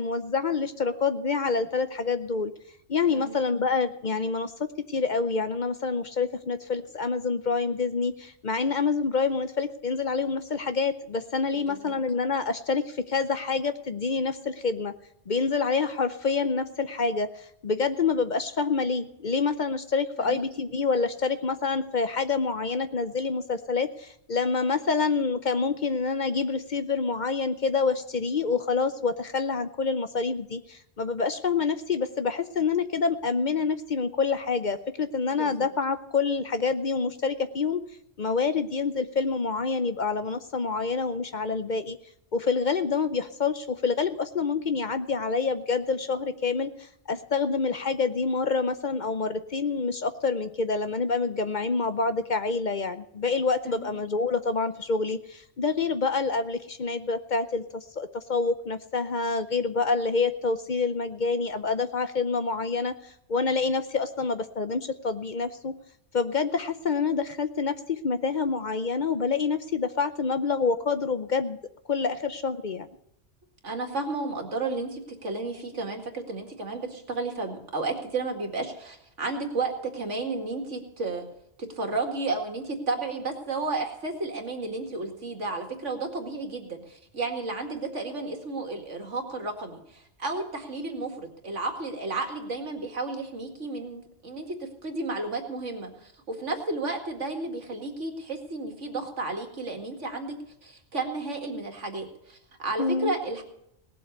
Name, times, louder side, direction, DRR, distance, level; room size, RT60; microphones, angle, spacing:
voice 1, 0.0-2.5 2.9-14.9 15.3-37.8 38.2-42.0 42.3-65.7 66.1-71.6 71.9-72.9 102.8-103.1, left 4 dB, 45° left, 11 dB, 0.8 m, -27 dB
voice 2, 11.6-12.0 20.2-20.4 35.3-35.7 53.6-53.9 73.6-81.2 81.8-100.3 100.6-103.4, right 3 dB, 90° right, 4 dB, 2.5 m, -32 dB
18.5 x 7.8 x 6.6 m, 0.79 s
omnidirectional pair, 1.2 m